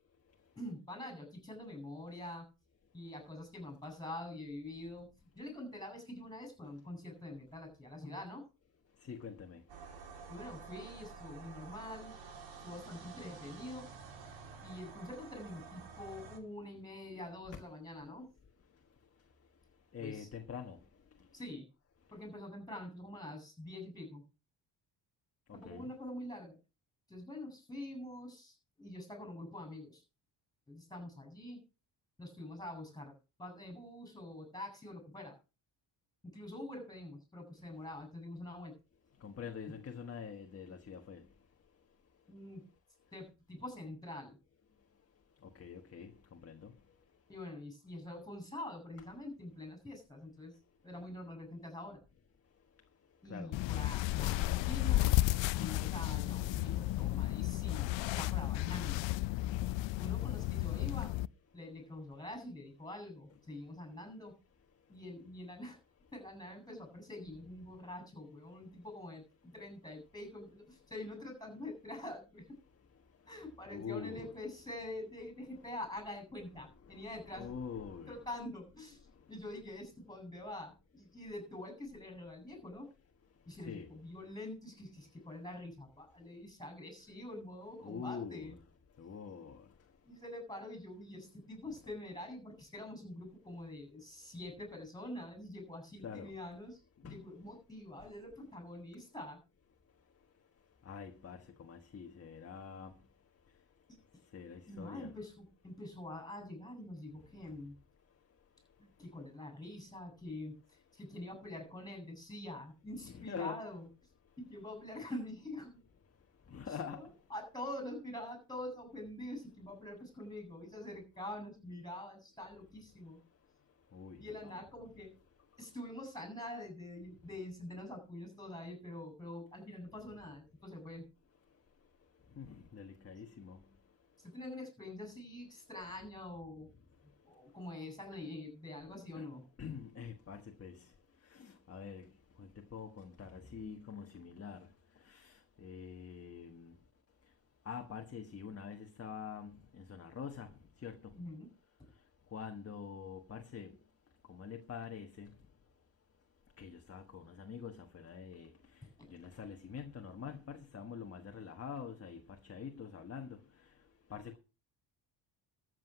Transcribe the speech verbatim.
Pana, yo aquí echando memoria y a cosas que me han pasado y he vivido. Yo le conté la vez que yo una vez fui a un concierto de metal aquí a la ciudad, ¿no? Sí, cuéntame. Y bueno, fui, estuvo muy normal, estuvo bastante entretenido. Y el concierto terminó tipo una y media, dos de la mañana, ¿no? Eh, pues, temprano. Sí, porque empezó temprano, empezó como a las diez y pico. Tampoco fue una cosa muy larga. Entonces, bueno, nos fuimos y yo estaba con un grupo de amigos. Entonces estábamos allí, nos fuimos a buscar bus o taxi o lo que fuera. Incluso Uber pedimos, pero pues se demoraba, entonces dimos una vuelta. Comprendo, ¿y eso en qué zona de, de la ciudad fue? Mm, de tipo central. Ok, ok, comprendo. Y bueno, y, y eso fue un sábado precisamente, en plenas fiestas, entonces era muy normal ver gente a esa hora. Claro. Y por ahí, tomadísimo, para bastante. Uno con los que yo iba le, le causó gracia y le dijo algo. Seguimos andando y el, y el, la nave empezó a perseguir un borracho, weón, un tipo como de treinta y pico, se vino tratando de entrar, weón. Parecía uh. un N P C de, de, de G T A, haga de cuenta, venía detrás uh. trotando. Y yo dije, ¿este para dónde va? Y, y detuvo al que se le regaló al viejo, ¿no? Y se sí. le dijo violento, es que, es que cuál es la risa, vale, es agresivo en modo combate. Uh. Uh. Y se le paró y yo, y este tipo es temerario, porque es que éramos un grupo como de siete personas, y llegó así, claro. intimidarnos, llegó motivado, era el protagonista. Ay, parce, ¿cómo así? ¿Será, será historia? No, empezó, empezó a, a llegar y nos dijo que, que cuál es la risa, que, que quién iba a pelear con él, decía, inspirado, y quién va a pelear conmigo. A todos, nos miraba a todos ofendidos, y quién va a pelear pues conmigo, y se acercaba, nos miraba, estaba loquísimo. Uy, y de la nada como que estuvimos a nada de, de, de encendernos a puños todos ahí, pero, pero al final no pasó nada, el tipo se fue. Delicadísimo. ¿Usted tiene alguna experiencia así extraña o, o como esa de, de algo así o no? Eh, parce, pues, a ver, ¿cuál te puedo contar así como similar? Eh... Ah, parce, sí, una vez estaba en Zona Rosa, ¿cierto? Uh-huh. Cuando, parce, ¿cómo le parece que yo estaba con unos amigos afuera de, de un establecimiento normal? Parce, estábamos lo más de relajados, ahí parchaditos, hablando. Parce,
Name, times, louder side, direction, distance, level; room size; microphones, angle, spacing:
voice 1, 0.6-2.4 2.9-5.1 5.4-8.4 10.3-12.1 12.6-13.9 14.6-18.3 20.0-20.3 21.3-21.6 22.1-24.2 25.5-26.6 27.1-30.0 30.7-31.6 32.2-33.1 33.4-35.3 36.2-38.7 42.3-42.6 43.1-44.4 47.3-50.5 50.8-52.0 53.2-55.1 55.5-59.0 60.0-61.1 61.5-64.4 64.9-65.8 66.1-72.5 73.3-77.5 78.1-79.0 79.3-82.9 83.5-88.6 90.0-99.4 104.7-107.7 108.8-110.5 110.9-113.9 114.4-115.8 116.6-123.2 124.2-125.1 125.6-131.0 134.2-136.7 137.2-139.5 151.2-151.5, left 1 dB, 10° left, 7.4 m, -46 dB
voice 2, 9.1-9.6 19.9-20.8 25.6-25.9 39.2-41.2 45.6-46.7 53.3-53.5 73.7-74.4 77.4-78.2 83.7-83.9 87.8-88.5 89.0-89.6 96.0-96.3 97.0-97.2 100.8-102.9 104.3-105.1 113.0-113.6 116.5-117.0 123.9-124.2 124.4-124.6 132.4-133.6 139.1-139.2 139.6-140.7 141.3-142.0 142.4-144.6 145.1-145.3 145.6-146.7 147.7-149.5 149.8-150.5 150.8-151.0 152.3-153.7 154.3-155.3 156.6-158.5 159.1-162.2 162.5-163.4 164.1-164.4, left 7 dB, 30° left, 1.4 m, -45 dB
sound 1, 9.7-16.4, right 5 dB, 75° right, 3.3 m, -50 dB
Blanket covering, 53.5-61.3, left 16 dB, 70° left, 0.6 m, -33 dB
13.5 x 7.9 x 6.1 m
cardioid pair, 135°, 46 cm